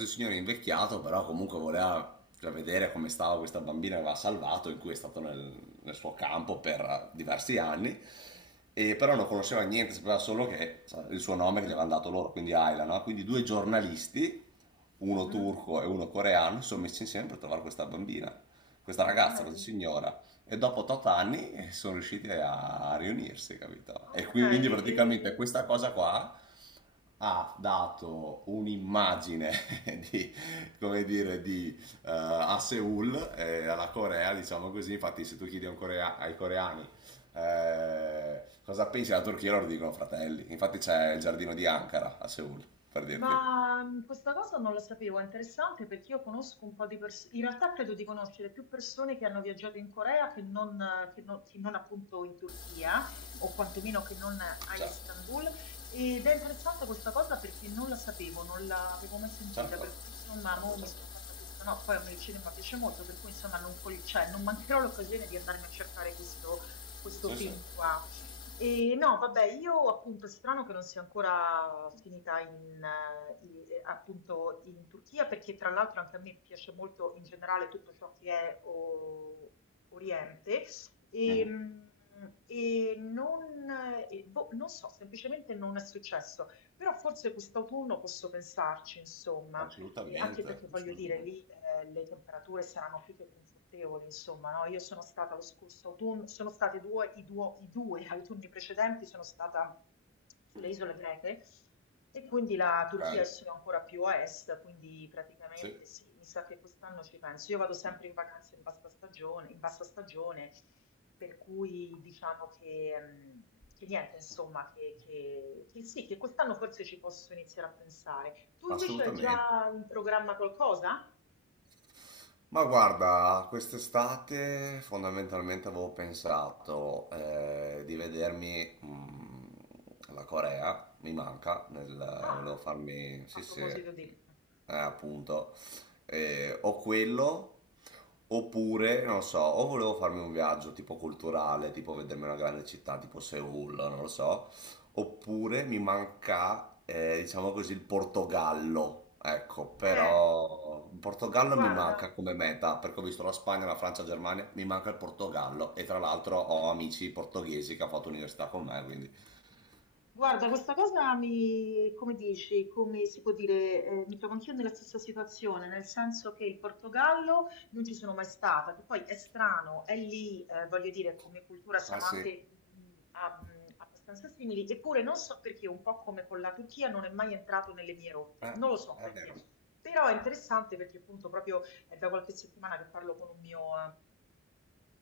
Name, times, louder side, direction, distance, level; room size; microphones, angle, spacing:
voice 1, 0.0-14.5 15.0-26.8 27.2-43.4 54.8-55.0 59.5-59.9 60.5-60.9 67.2-67.6 81.3-81.5 89.6-90.6 90.9-91.2 100.5-100.7 103.0-103.2 105.6-105.8 118.7-119.4 121.9-133.8 134.7-137.5 137.8-159.4 171.9-172.3 178.4-178.6 179.0-179.4, right 2 dB, 20° right, 0.6 m, -33 dB
voice 2, 15.1-15.5 19.3-19.4 24.1-25.3 43.1-59.8 60.3-60.9 61.6-66.7 67.0-68.3 68.6-79.5 79.9-80.9 81.1-89.7 90.1-93.3 93.7-95.5 95.8-99.7 100.6-101.4 102.1-106.6 106.8-108.6 109.0-110.5 111.2-113.4 113.8-118.3 118.6-121.1 132.2-132.6 133.3-134.1 149.8-150.2 151.5-152.0 160.1-172.4 172.7-172.9 173.1-173.7 174.1-179.1 179.8-183.9, left 6 dB, 90° left, 0.6 m, -35 dB
sound 1, 52.5-68.8, left 5 dB, 25° left, 0.7 m, -46 dB
7.0 x 6.3 x 4.0 m
head